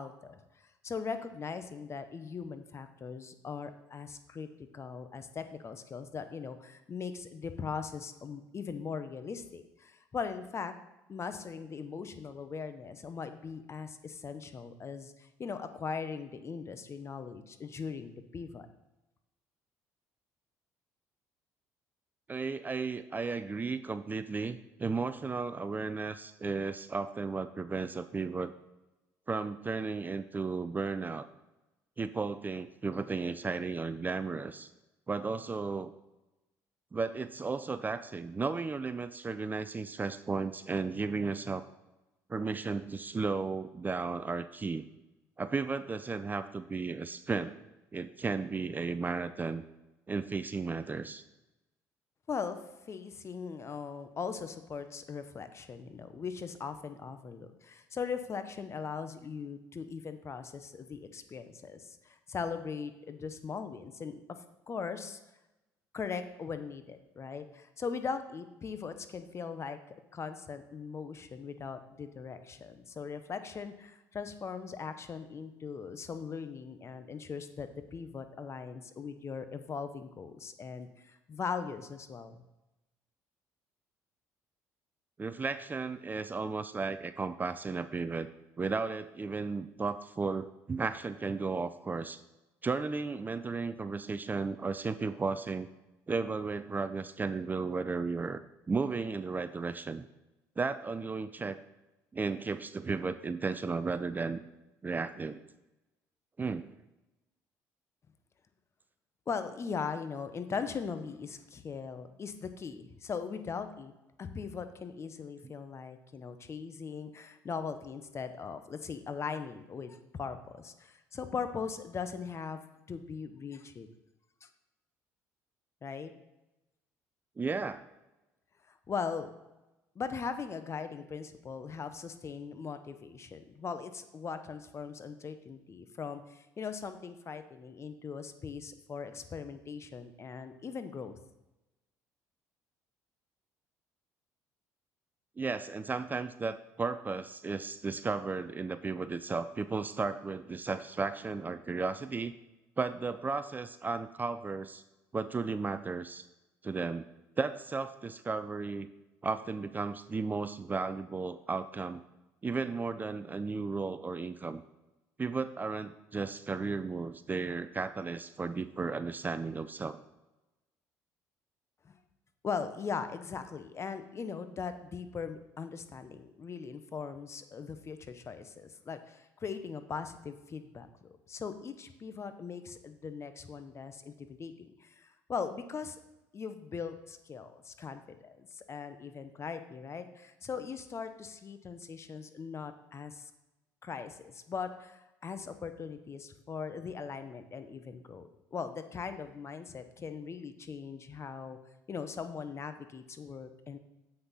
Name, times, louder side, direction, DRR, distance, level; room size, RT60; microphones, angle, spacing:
voice 1, 0.0-4.5 4.7-10.7 11.1-18.7 52.3-52.6 52.9-64.2 64.7-65.2 65.9-69.8 70.1-82.4 109.3-113.9 114.2-123.9 124.4-124.5 125.8-126.1 128.9-129.3 129.9-141.1 171.8-171.9 172.4-186.0 186.3-193.3 193.8-201.6 201.9-203.8, left 5 dB, 40° left, 10 dB, 0.8 m, -40 dB
voice 2, 22.3-28.5 29.3-31.3 32.0-34.7 35.1-35.9 36.9-41.6 42.3-44.8 45.4-47.5 47.9-49.6 50.1-51.2 85.2-88.3 88.6-92.2 92.6-95.7 96.1-98.4 98.7-100.1 100.6-101.6 102.1-104.4 104.8-105.4 106.4-106.8 127.4-127.8 145.4-152.4 152.8-154.8 155.1-156.2 156.6-157.1 157.4-158.9 159.2-162.0 162.4-164.6 165.2-170.0, right 4 dB, 25° right, 12 dB, 0.4 m, -34 dB
7.7 x 5.9 x 4.1 m, 0.99 s
supercardioid pair, 70°, 7 cm